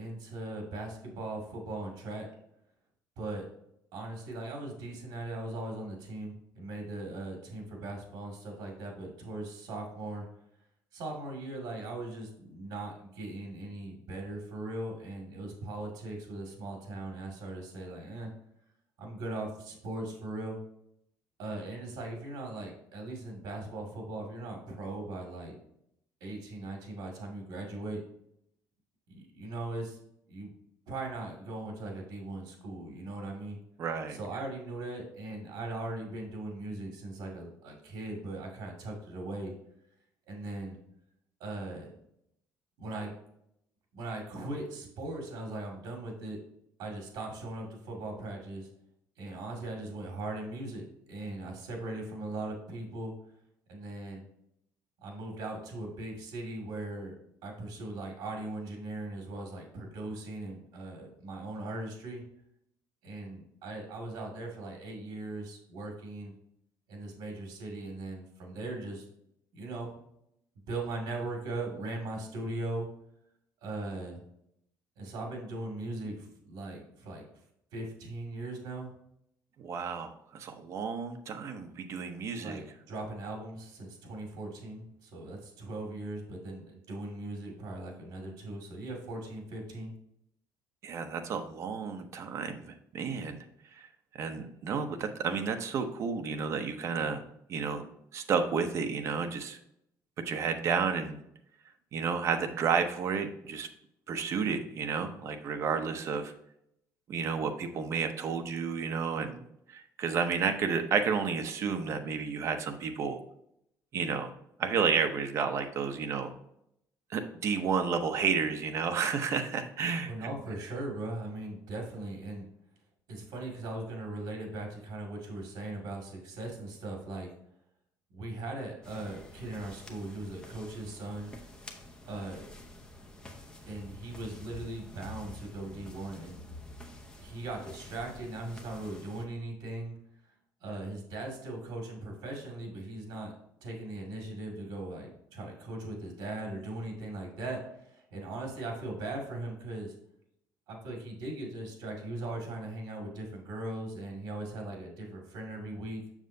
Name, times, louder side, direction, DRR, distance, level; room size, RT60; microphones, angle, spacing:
voice 1, 0.0-2.3 3.2-3.5 3.9-10.2 10.9-18.3 19.0-20.6 21.4-25.5 26.2-28.0 29.1-30.0 30.3-30.5 30.9-33.6 34.1-39.5 40.3-40.8 41.4-41.9 42.8-43.1 43.9-46.4 46.8-48.7 49.2-53.1 53.7-54.2 55.0-57.1 57.4-62.2 63.0-66.3 66.9-69.1 69.5-70.0 70.7-72.9 73.6-74.2 75.0-77.2 77.7-78.9 82.4-89.9 120.1-122.5 123.1-127.3 128.1-131.3 132.0-132.5 133.6-136.4 137.2-140.0 140.6-143.3 143.6-149.9 150.7-156.0, right 2 dB, 70° right, 0 dB, 2.1 m, -39 dB
voice 2, 33.8-34.2 79.6-82.6 90.8-93.4 93.7-93.9 94.1-97.2 97.5-97.8 98.1-99.6 100.3-101.2 101.9-103.7 104.1-106.3 107.1-109.4 109.7-113.2 113.9-114.3 114.6-116.3 117.1-120.3 120.6-120.7, right 6 dB, 40° right, 6 dB, 0.7 m, -31 dB
sound 1, 128.8-139.3, left 1 dB, 10° left, 0.8 m, -49 dB
7.3 x 6.4 x 2.7 m, 0.76 s
cardioid pair, 165°, 7 cm